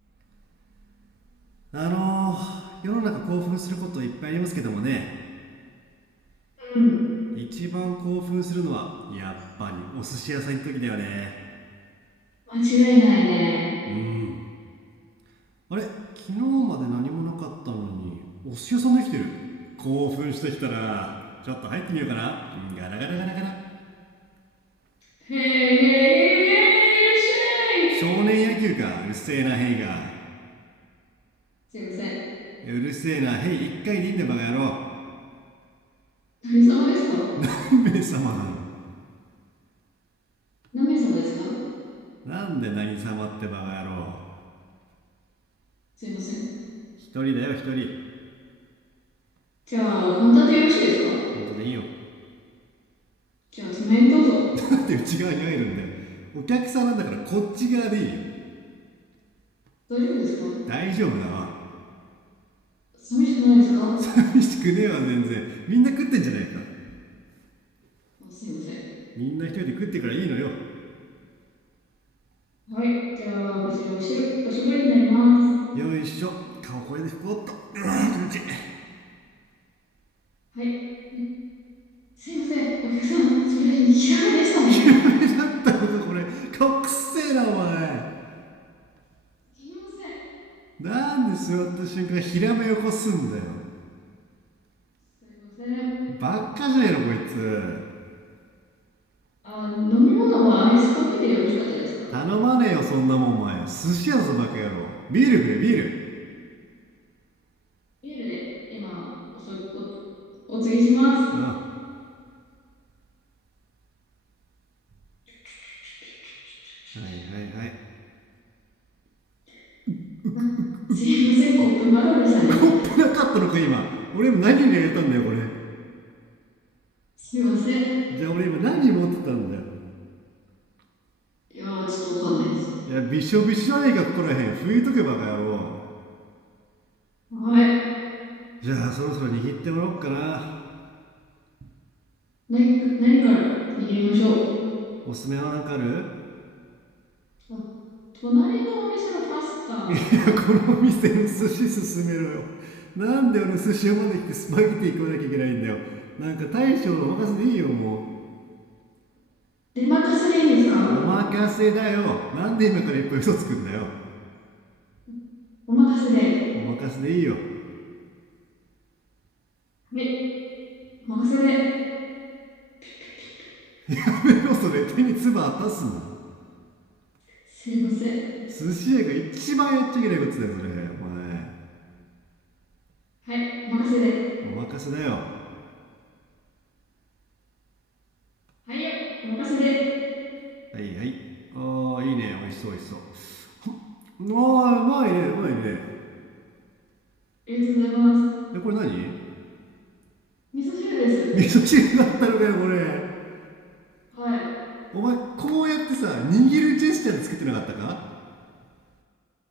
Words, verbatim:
あのー、世の中興奮することいっぱいありますけどもね、うん。一番興奮するのはやっぱりお寿司屋さん行った時だよね。間違いないね。うん。あれ、昨日まで何もなかったのにお寿司屋さんできてる。興奮してきたらちょっと入ってみようかな。ガラガラガラガラ。へーへーへーいらっしゃい。少年野球か。うるせえなヘイが。すいません。うるせえなヘイ、一回でいいんだバカ野郎。何様ですか？何名様なの？何名様ですか？なんで何様ってバカ野郎。すいません。一人だよ一人。じゃあ、本当でよろしいですか？本当でいいよ。じゃあ、隣にどうぞ。なんで内側に入るんだよ。お客さんなんだからこっち側でいいよ。大丈夫ですか？大丈夫だわ。寂しくないですか？寂しくねえわ全然。みんな食ってんじゃないか。あ、すいません。みんな一人で食ってからいいのよ。はい、じゃあ、こちらおしる、おしぼりになります。よいしょ。顔これでふこっと。うわー気持ちいい。はい。すいません、お客さん、それ、ヒラメでしたね。ヒラメだったことこれ、かっくせえな、お前。すいません。なんで座った瞬間、ヒラメよこすんだよ。すいません。ばっかじゃねえの、こいつ。あ、飲み物はアイスコーヒーでよろしかったですか？頼まねえよ、そんなもん、お前。寿司屋ぞ、バカ野郎。ビールくれ、ビール。ビールで、今、おそ、お、お継ぎします。うん。はいはいはい。あ、すいません、コップまだでしたね。コップなかったのか、今。俺今何に入れたんだよ、これ。すいません。じゃあ俺今何持ってたんだよ。いやー、ちょっとわかんないです。いや、びしょびしょないか、ここらへん。拭いとけばか野郎。はい。じゃあそろそろ握ってもらおうかな。何か、何から握りましょう。おすすめは何かある？あ、隣のお店のパスタ。いや、このお店の寿司勧めろよ。なんで俺寿司屋まで来てスパゲティ食わなきゃいけないんだよ。なんか大将のお任せでいいよ、もう。出任せでいいんですか？お任せだよ。なんで今からいっぱい嘘つくんだよ。お任せで。お任せでいいよ。え、お任せで。やめろ、それ。手に唾当たすな。すいません。寿司屋が一番やっちゃいけないことだよ、それ。お前。はい、お任せで。お任せだよ。はいよ、お任せで。はいはい。ああ、いいね。おいしそう、おいしそう。ああ、うまいね、うまいね。ありがとうございます。え、これ何？味噌汁です。味噌汁だったのかよ、これ。はい。お前、こうやってさ、握るジェスチャーで作ってなかったか？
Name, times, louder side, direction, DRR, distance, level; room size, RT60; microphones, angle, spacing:
voice 1, 1.7-5.1 7.3-11.4 13.9-14.4 15.7-19.4 19.8-21.1 21.4-23.6 27.9-30.1 32.6-34.8 37.4-38.7 42.3-44.2 47.1-47.9 51.3-51.9 54.6-55.9 56.3-58.2 60.7-61.5 64.0-66.7 69.2-70.6 75.8-78.7 84.7-88.1 90.8-93.6 96.2-97.8 102.1-106.0 111.3-111.6 116.9-117.8 119.9-121.0 122.5-125.5 128.1-129.7 132.9-135.8 138.6-140.5 145.1-146.1 149.8-155.9 156.2-158.1 160.9-163.9 166.6-167.4 173.9-176.1 178.5-181.5 184.4-185.3 190.7-191.2 191.5-193.8 194.2-195.8 198.5-199.2 201.3-203.1 204.9-208.0, right 3 dB, 50° right, 4 dB, 0.4 m, -23 dB
voice 2, 6.6-6.9 12.5-13.6 25.3-27.9 31.7-32.1 36.4-37.3 40.7-41.5 46.0-46.4 49.7-51.1 53.5-54.4 59.9-60.6 63.1-63.9 68.2-68.7 72.7-72.9 73.2-75.4 80.5-80.7 81.1-81.2 82.2-84.8 89.6-90.1 95.4-95.8 99.4-102.1 108.0-108.4 108.7-109.1 109.4-109.8 110.5-111.2 115.6-115.7 116.0-116.1 116.6-117.2 120.3-120.4 121.0-122.6 127.3-127.8 131.5-132.6 137.3-137.7 142.5-143.4 143.7-144.4 147.5-147.6 148.2-150.3 159.8-160.9 165.7-166.3 169.9-170.1 171.0-171.6 177.6-178.1 183.3-184.1 188.7-188.9 189.2-189.7 197.5-198.2 200.5-201.3 204.1-204.5, left 1 dB, 35° left, -9 dB, 2.0 m, -20 dB
9.2 x 4.9 x 4.5 m, 2.2 s
head